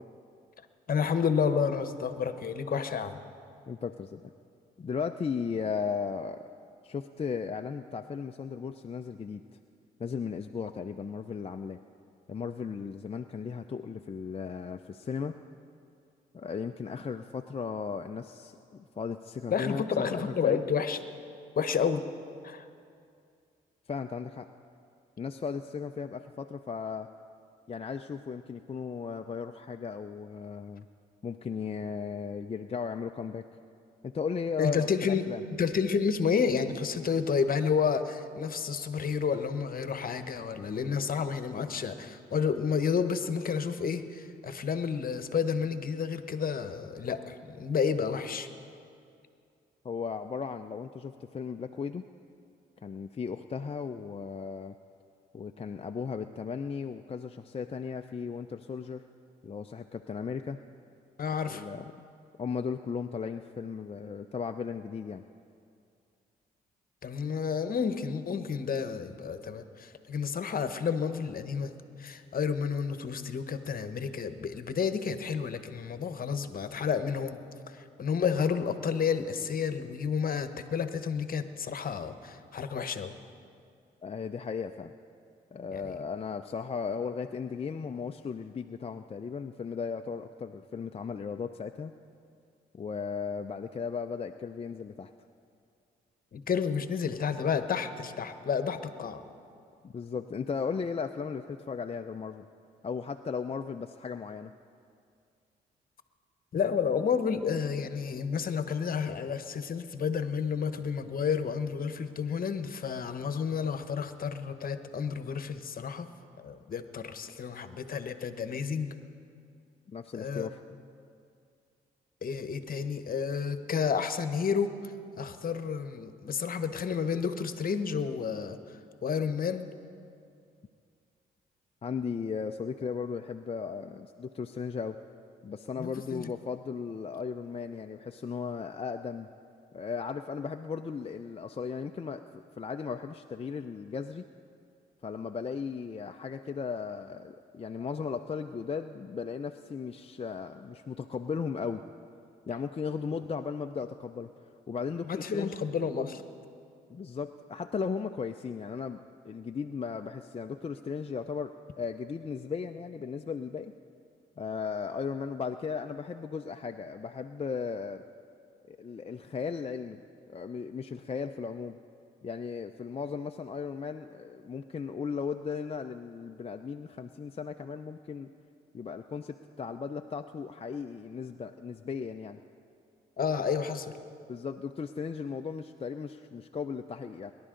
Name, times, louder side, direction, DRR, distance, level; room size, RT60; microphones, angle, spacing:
voice 1, 0.9-3.2 19.5-21.0 21.6-22.0 22.4-22.6 34.6-35.2 35.5-48.5 61.2-61.7 67.0-71.7 72.0-77.4 77.7-83.1 85.7-85.9 96.3-99.2 106.5-116.1 116.4-118.9 120.1-120.5 122.2-128.6 129.0-129.7 135.8-136.3 153.1-153.2 155.0-156.2 183.2-183.9, left 6 dB, 50° left, 10 dB, 1.0 m, -30 dB
voice 2, 3.7-4.3 4.8-6.4 6.8-9.4 10.0-11.8 12.3-15.3 16.3-20.7 23.9-24.5 25.2-27.1 27.7-30.9 31.2-33.4 34.0-35.4 49.8-52.0 52.8-54.8 55.3-59.0 59.4-60.6 61.5-61.9 62.4-65.2 84.0-84.9 85.5-91.9 92.7-95.1 99.8-102.5 102.8-104.5 119.9-120.6 131.8-135.0 135.4-139.3 139.7-144.2 145.0-151.8 152.5-155.5 156.9-159.0 159.2-163.7 164.4-168.0 168.7-170.0 170.3-171.8 172.2-178.3 178.7-182.4 184.3-187.3, left 6 dB, 30° left, 6 dB, 0.5 m, -36 dB
23.0 x 11.0 x 3.8 m, 2.4 s
supercardioid pair, 60°, 19 cm